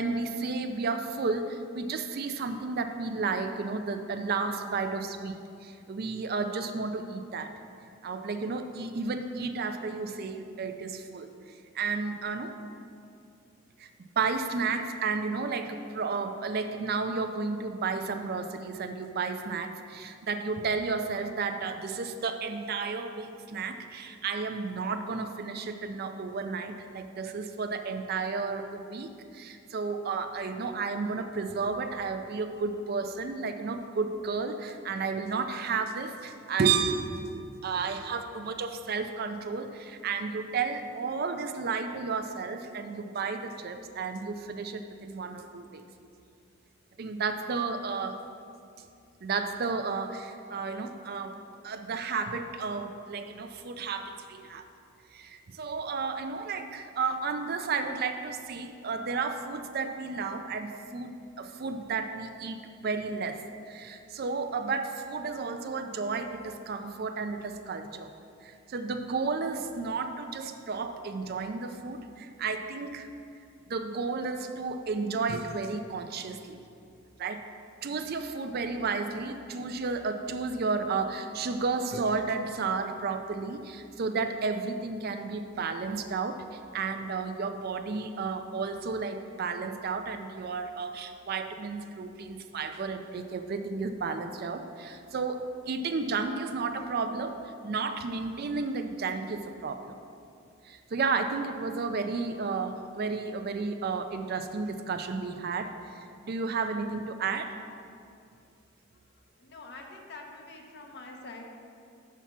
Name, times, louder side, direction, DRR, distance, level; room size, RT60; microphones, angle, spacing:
voice 1, 0.0-7.5 8.0-11.3 11.7-12.6 13.8-13.9 14.2-45.8 47.0-48.2 49.2-51.4 51.6-54.7 55.1-68.1 68.4-73.1 73.7-76.6 77.2-77.5 77.8-99.9 100.6-107.6, right 4 dB, 50° right, 8 dB, 0.4 m, -32 dB
voice 2, 109.4-111.4, left 3 dB, 55° left, 1 dB, 0.9 m, -45 dB
6.0 x 5.7 x 5.9 m, 2.5 s
head